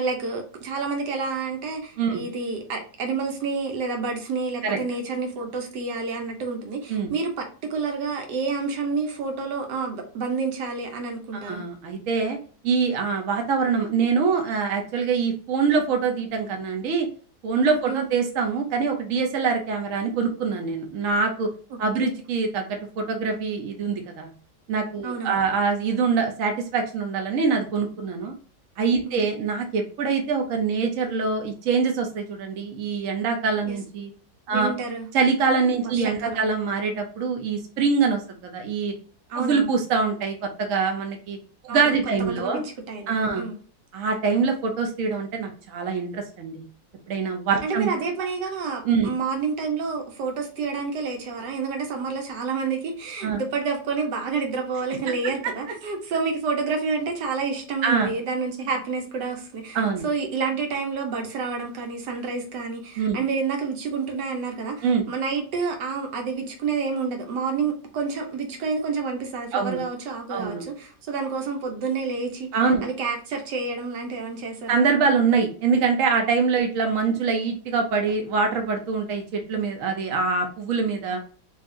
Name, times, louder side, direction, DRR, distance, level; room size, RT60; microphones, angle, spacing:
voice 1, 0.0-11.6 17.8-18.1 22.0-22.2 25.0-25.5 29.0-29.3 33.7-33.8 34.5-35.1 35.8-36.5 39.3-39.7 41.7-43.6 47.6-72.5 72.8-74.8, right 4 dB, 90° right, 3 dB, 1.5 m, -29 dB
voice 2, 11.3-12.4 12.6-17.1 17.4-21.5 21.8-24.3 24.7-28.3 28.8-34.1 34.5-34.7 35.1-38.9 39.3-41.4 41.6-42.6 43.1-43.4 43.9-46.6 47.1-47.9 48.8-49.1 53.2-53.4 57.8-58.1 59.7-60.0 63.0-63.2 64.8-65.0 69.5-69.8 70.3-70.6 72.5-72.8 74.7-81.2, right 5 dB, 60° right, 3 dB, 1.1 m, -24 dB
4.6 x 2.8 x 2.6 m, 0.41 s
omnidirectional pair, 1.8 m